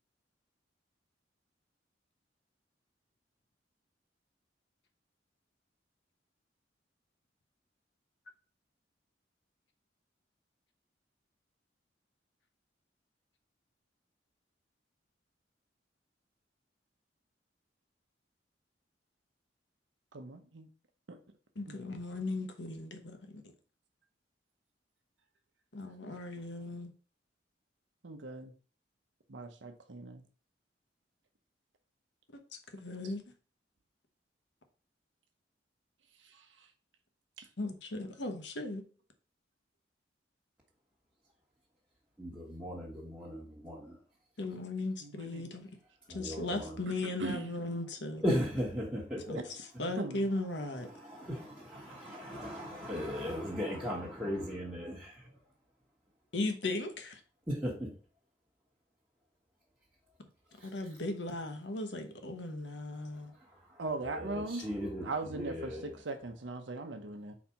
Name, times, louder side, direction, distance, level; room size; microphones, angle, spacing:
voice 1, 20.1-20.7 21.1-21.2 21.7-21.8 28.0-28.5 29.3-30.2 36.2-36.7 37.4-37.5 45.0-45.5 46.6-47.6 50.0-50.3 63.8-64.6 65.0-67.3, right 2 dB, 80° right, 0.8 m, -40 dB
voice 2, 21.6-23.4 25.7-26.9 32.7-33.2 37.6-38.8 44.4-45.7 46.1-48.2 49.3-50.9 56.3-57.2 60.6-63.3, left 2 dB, 70° left, 1.1 m, -37 dB
voice 3, 42.2-44.0 46.1-46.8 48.2-49.4 50.8-55.3 57.5-57.9 60.6-60.7 63.4-63.8 64.1-65.1 65.3-65.9, equal, 5° right, 1.3 m, -37 dB
4.4 x 4.2 x 5.7 m
head